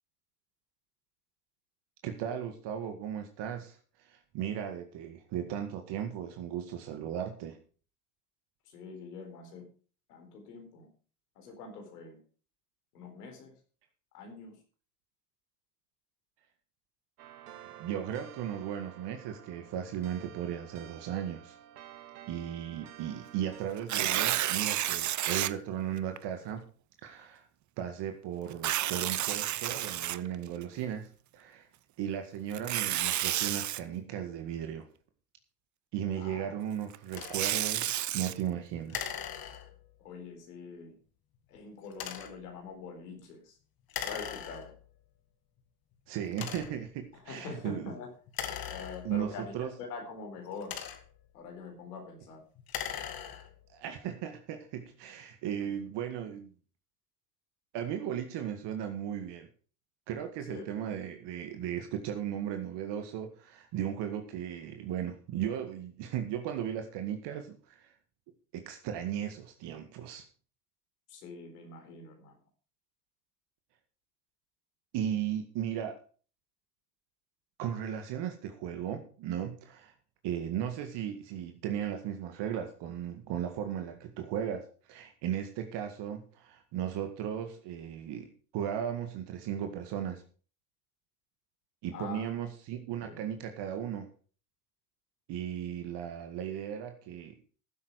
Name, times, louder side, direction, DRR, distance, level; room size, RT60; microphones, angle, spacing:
voice 1, 2.0-7.6 17.8-21.6 22.3-26.7 27.0-27.5 27.8-31.7 32.0-34.9 35.9-39.1 46.1-47.9 49.0-49.7 53.7-56.5 57.7-59.5 60.1-67.9 68.5-70.2 74.9-76.0 77.6-79.9 80.2-90.2 91.8-94.1 95.3-97.4, right 9 dB, 60° right, 6 dB, 1.9 m, -36 dB
voice 2, 8.7-9.7 10.1-10.9 11.4-12.2 12.9-13.5 14.1-14.6 36.2-36.6 40.0-41.0 41.5-43.6 44.0-44.7 47.1-48.1 48.6-49.5 49.8-50.8 51.3-52.4 55.6-55.7 60.5-60.7 71.1-72.4 91.9-92.3 93.1-93.2, left 4 dB, 85° left, 3 dB, 4.1 m, -44 dB
America The Beautiful (Maas-Rowe Digital Carillon Player), 17.2-23.7, right 11 dB, 90° right, 1.2 m, -51 dB
Tearing, 23.8-25.5 26.2-26.3 28.5-30.6 32.5-33.8 36.9-38.3, right 13 dB, 40° right, 0.7 m, -31 dB
sound 1, 37.1-37.4 38.9-39.9 41.9-42.5 43.9-44.9 45.6-45.7 46.3-46.9 48.3-49.4 50.4-51.3 52.6-53.6, left 9 dB, 50° left, 2.0 m, -39 dB
14.5 x 8.0 x 4.7 m, 0.39 s
hypercardioid pair, 75°, 45 cm